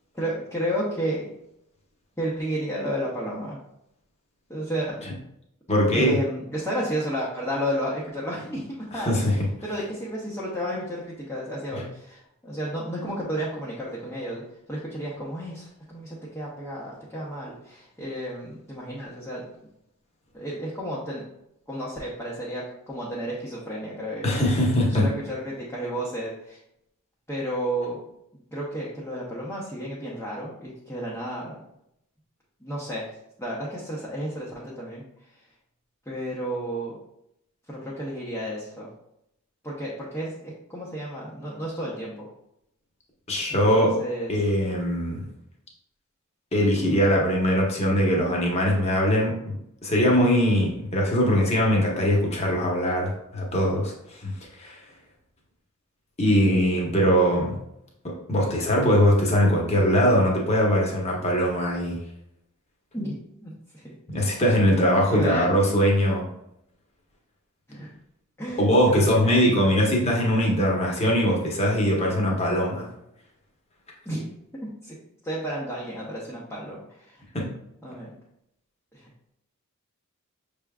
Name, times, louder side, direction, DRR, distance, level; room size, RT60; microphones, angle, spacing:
voice 1, 0.1-1.3 2.2-3.6 4.5-5.0 5.9-9.2 9.6-14.4 14.7-19.4 20.3-21.2 21.7-24.3 24.9-26.6 27.3-28.0 28.5-31.6 32.6-33.1 33.4-35.0 36.1-37.0 37.7-38.9 39.6-42.3 43.5-44.3 62.9-63.1 63.4-63.9 65.1-65.5 67.7-67.9 68.4-69.8 74.0-74.3 74.6-75.0 75.2-77.2 77.8-78.1 78.9-79.1, equal, 10° left, -7 dB, 0.7 m, -32 dB
voice 2, 5.7-6.2 8.9-9.3 11.7-11.8 24.2-25.1 43.3-44.0 44.3-45.2 46.5-49.5 49.8-54.3 54.6-54.8 56.2-57.5 58.0-62.0 64.1-66.2 68.6-72.9 77.3-77.5, equal, 30° left, -2 dB, 1.0 m, -21 dB
5.8 x 3.5 x 2.3 m, 0.79 s
head